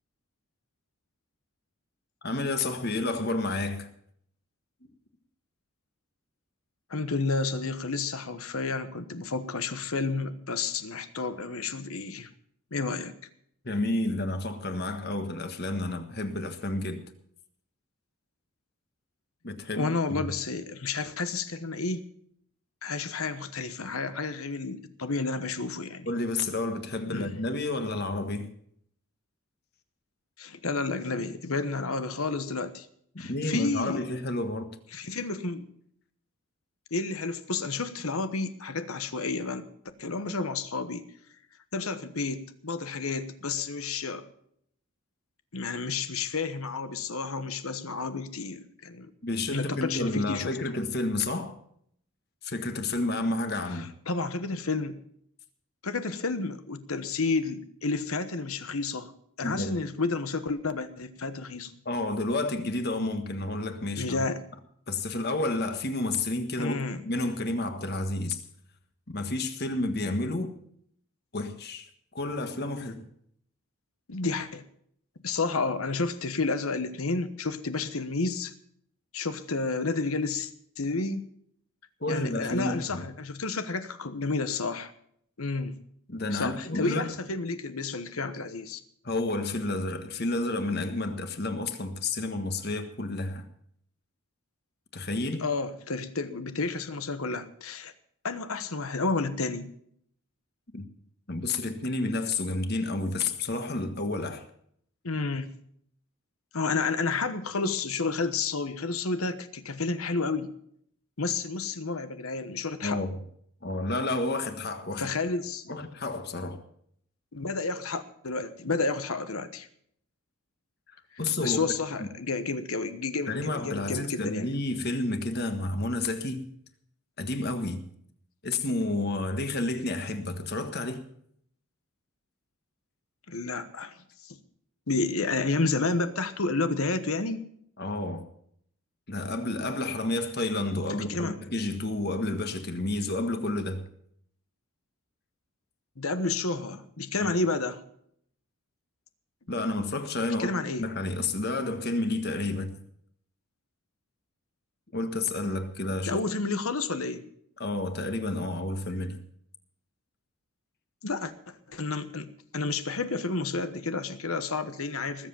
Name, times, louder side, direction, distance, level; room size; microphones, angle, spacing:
voice 1, 2.2-3.9 13.6-17.0 19.4-20.2 26.0-28.5 33.1-34.8 49.2-51.6 52.4-53.9 59.4-59.8 61.8-64.3 64.9-66.8 67.0-68.4 69.1-70.5 71.3-73.1 82.0-83.0 86.1-87.1 89.0-93.4 94.9-95.4 100.7-100.8 101.3-104.5 112.8-113.2 113.6-115.1 115.7-116.6 121.2-121.6 122.0-122.1 123.3-126.5 127.2-127.9 128.4-131.0 137.8-138.2 139.1-143.9 147.2-147.3 149.5-150.5 150.8-152.8 154.9-156.2 157.6-159.2, left 2 dB, 50° left, 1.5 m, -30 dB
voice 2, 6.9-12.3 12.7-13.1 19.7-22.0 22.8-26.1 27.1-27.4 30.4-32.9 33.2-34.1 34.9-35.7 36.9-39.6 40.0-41.1 41.7-44.3 45.5-49.1 49.5-50.5 53.7-55.0 55.8-59.1 59.4-61.7 63.9-64.4 66.6-67.0 74.1-74.6 75.2-78.5 79.1-80.5 80.8-81.2 82.1-84.9 85.4-85.8 86.3-88.8 95.4-97.9 98.2-99.7 105.0-105.5 106.5-110.5 111.2-113.0 115.0-115.7 117.3-119.7 121.4-124.5 133.3-134.4 134.9-137.4 140.9-141.3 146.0-147.8 150.4-150.8 156.1-157.2 161.0-165.3, left 3 dB, 85° left, 1.2 m, -31 dB
19.5 x 7.8 x 7.0 m
head